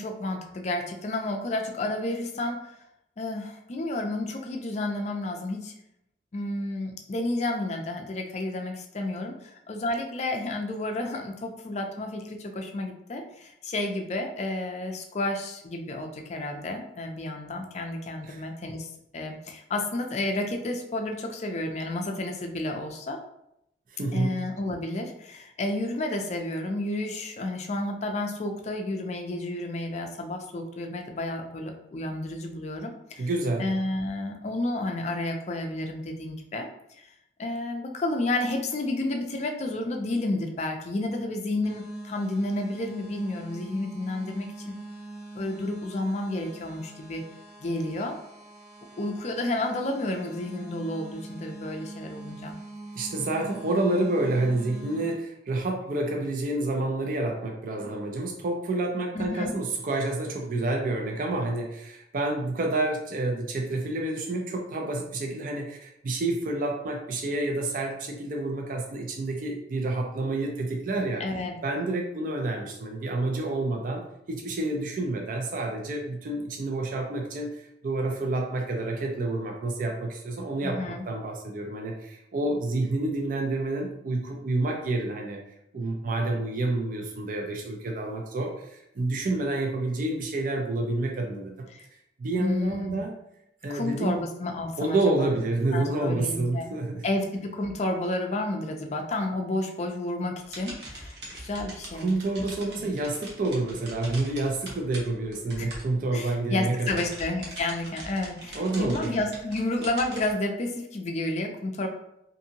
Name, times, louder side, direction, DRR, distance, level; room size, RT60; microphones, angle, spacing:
voice 1, 0.0-2.7 3.2-5.7 6.3-23.2 24.1-33.3 33.6-36.7 37.0-37.1 37.4-44.7 45.3-47.2 47.6-48.2 49.0-52.6 59.1-59.5 71.2-71.6 80.6-81.0 91.7-91.9 92.4-93.0 93.7-95.3 95.7-96.7 97.0-102.4 105.6-105.7 106.1-111.9, left 2 dB, 40° left, 4 dB, 0.4 m, -31 dB
voice 2, 24.0-24.3 33.2-33.6 52.9-71.2 71.6-74.0 74.3-85.4 85.7-91.7 92.2-93.1 93.6-94.2 94.8-97.0 101.9-107.0 108.5-109.1, right 2 dB, 50° right, 2 dB, 0.4 m, -29 dB
sound 1, 41.6-55.1, right 2 dB, 5° right, 0.8 m, -43 dB
sound 2, 100.4-106.3 106.7-110.3, right 1 dB, 65° right, 0.8 m, -43 dB
2.7 x 2.6 x 2.7 m, 0.80 s
head